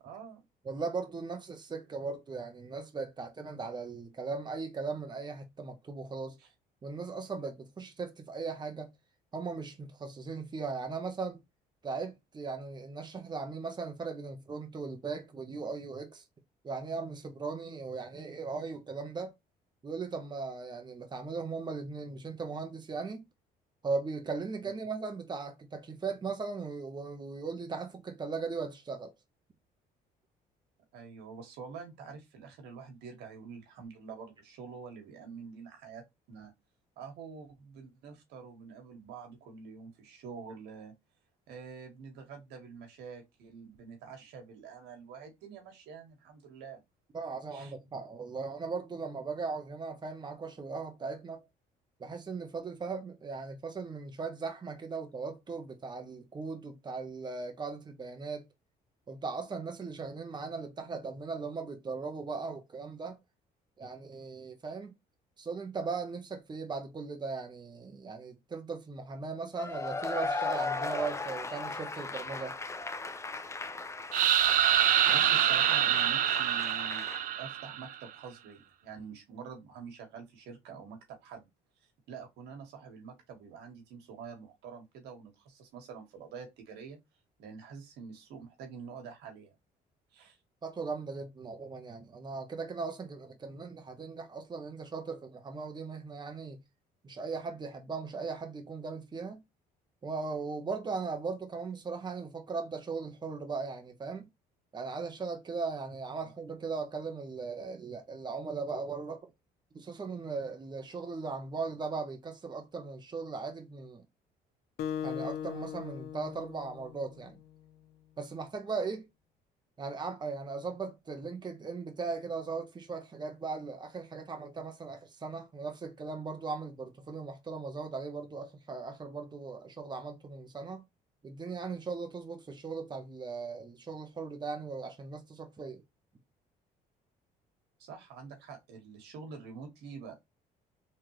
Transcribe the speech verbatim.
اه. والله برضو نفس السكة برضو، يعني الناس بقت تعتمد على الكلام، أي كلام من أي حتة مكتوب وخلاص. والناس أصلا بقت بتخش تفتي في أي حاجة هما مش متخصصين فيها. يعني أنا مثلا تعبت يعني إن أشرح للعميل مثلا الفرق بين الفرونت والباك واليو أي يو إكس، ويعني إيه أمن سيبراني، ويعني إيه إي آي والكلام ده. بيقول لي طب ما يعني ما تعملهم هما الاتنين، مش أنت مهندس يعني؟ هو بيكلمني كأني مثلا بتاع تكييفات مثلا، و- و- ويقول لي تعال فك التلاجة دي وهتشتغل. ايوه، بس والله انت عارف في الاخر الواحد بيرجع يقول الحمد لله، برضه الشغل هو اللي بيأمن لينا حياتنا. اهو بنفطر وبنقابل بعض كل يوم في الشغل. آه بنتغدى بالمشاكل، بنتعشى بالامل، وهي الدنيا ماشيه يعني الحمد لله. لا عظيم، عندك حق والله. انا برضو لما باجي اقعد هنا فاهم معاك واشرب القهوه بتاعتنا، بحس ان فاضل فاهم يعني فاصل من شويه زحمه كده وتوتر بتاع الكود وبتاع ال- قاعده البيانات، وبتاع اصلا الناس اللي شغالين معانا اللي بتحرق دمنا اللي هم بيتدربوا بقى والكلام ده يعني، فاهم. بس قول انت بقى نفسك في ايه بعد كل ده يعني؟ يعني تفضل في المحاماه مثلا، ولا تيجي بقى تشتغل عندنا بقى وت- وتعمل شفت البرمجه؟ بص الصراحه انا نفسي افتح مكتب خاص بيا، يعني مش مجرد محامي شغال في شركه او مكتب حد. لا، اكون انا صاحب المكتب ويبقى عندي تيم صغير محترم كده، ونتخصص مثلا في القضايا التجاريه، لان حاسس ان السوق محتاج النوع ده حاليا. خطوة جامدة جدا عموما. يعني أنا كده كده أصلا كان كان أنت هتنجح أصلا لأن أنت شاطر في المحاماة، ودي مهنة يعني مش أي حد يحبها، مش أي حد يكون جامد فيها. و- وبرضه أنا برضه كمان بصراحة يعني بفكر أبدأ شغل الحر بقى، يعني فاهم. يعني عايز أشتغل كده يعني عمل حر كده، وأكلم ال- ال- العملاء بقى بره. خصوصا إن الشغل اللي عن بعد ده بقى بيكسب أكتر من الشغل العادي، من يعني أكتر مثلا من تلات أربع مرات يعني. بس محتاج بقى إيه، يعني أعم- يعني اظبط اللينكد ان بتاعي كده، وازود فيه شويه حاجات بقى ل- اخر حاجات عملتها مثلا اخر سنه، ونفس الكلام برضو اعمل بورتفوليو محترم وازود عليه برضو اخر ح- اخر برضو شغل عملته من سنه. الدنيا يعني ان شاء الله تظبط في الشغل بتاع ال- الشغل الحر ده يعني، عشان الناس تثق فيا. صح، عندك حق. الشغل الريموتلي بقى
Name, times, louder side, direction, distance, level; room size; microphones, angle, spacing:
voice 1, 0.0-0.4 6.4-6.5 24.6-24.7 30.9-36.0 36.3-36.5 37.0-40.9 41.5-46.8 47.5-47.7 75.1-81.5 82.1-87.0 87.4-89.6 90.1-90.4 106.2-106.3 137.8-140.1, right 5 dB, 80° right, 1.9 m, -47 dB
voice 2, 0.6-6.4 6.8-8.9 9.3-11.4 11.8-16.2 16.6-19.3 19.8-23.3 23.8-29.1 47.1-51.4 52.0-58.5 59.1-63.2 63.8-64.9 65.4-72.6 75.1-75.3 90.6-96.6 97.0-99.4 100.0-104.3 104.7-109.2 109.7-114.0 115.0-117.4 118.2-119.1 119.8-130.9 131.2-135.8, right 4 dB, 25° right, 1.2 m, -38 dB
Cheering / Applause / Crowd, 69.6-77.2, left 3 dB, 15° left, 0.6 m, -37 dB
sound 1, 74.1-77.9, right 11 dB, 55° right, 0.5 m, -26 dB
Acoustic guitar, 114.8-117.6, left 9 dB, 70° left, 0.5 m, -39 dB
4.2 x 3.7 x 3.2 m
cardioid pair, 110°, 17 cm